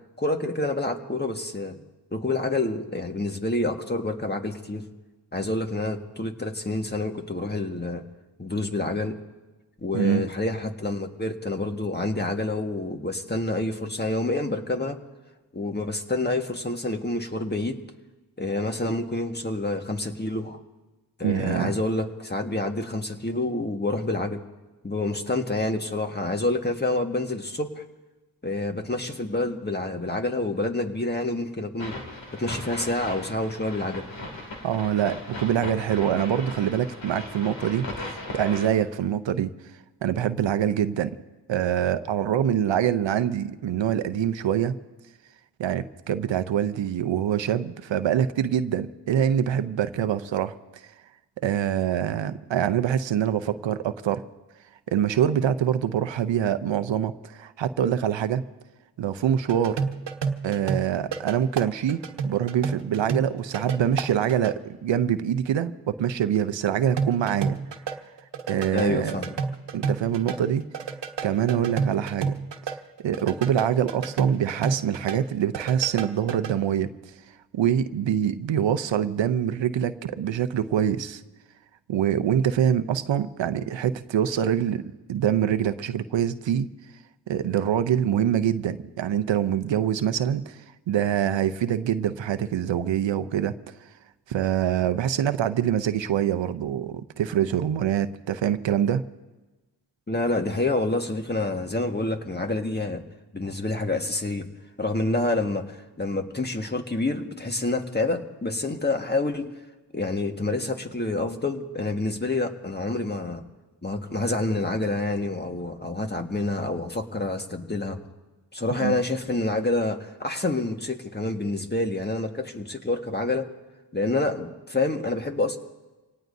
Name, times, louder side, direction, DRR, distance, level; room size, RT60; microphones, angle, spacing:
voice 1, 0.2-1.8 2.1-4.8 5.3-8.0 8.4-9.2 9.8-15.0 15.5-17.8 18.4-20.6 21.2-24.4 24.8-27.8 28.4-32.0 32.3-34.1 68.7-69.4 100.1-103.0 103.3-104.5 104.8-109.6 109.9-113.4 113.8-118.0 118.5-123.5 123.9-125.6, left 2 dB, 25° left, 4 dB, 1.6 m, -28 dB
voice 2, 9.9-10.3 21.2-21.7 34.6-39.5 40.0-41.2 41.5-44.7 45.6-50.5 51.4-54.2 54.9-58.4 59.0-59.8 60.4-67.6 68.5-69.2 69.7-70.7 71.2-72.3 73.0-76.9 77.5-81.2 81.9-84.8 85.1-86.7 87.3-93.5 94.3-99.0 118.8-119.0, right 9 dB, 85° right, 11 dB, 0.7 m, -25 dB
sound 1, 31.8-38.7, left 2 dB, 85° left, 2.6 m, -37 dB
sound 2, 59.5-64.5 67.0-70.4 70.6-75.2 75.4-76.5, right 5 dB, 70° right, 1.2 m, -30 dB
26.0 x 18.0 x 2.7 m, 1.2 s
cardioid pair, 45°, 44 cm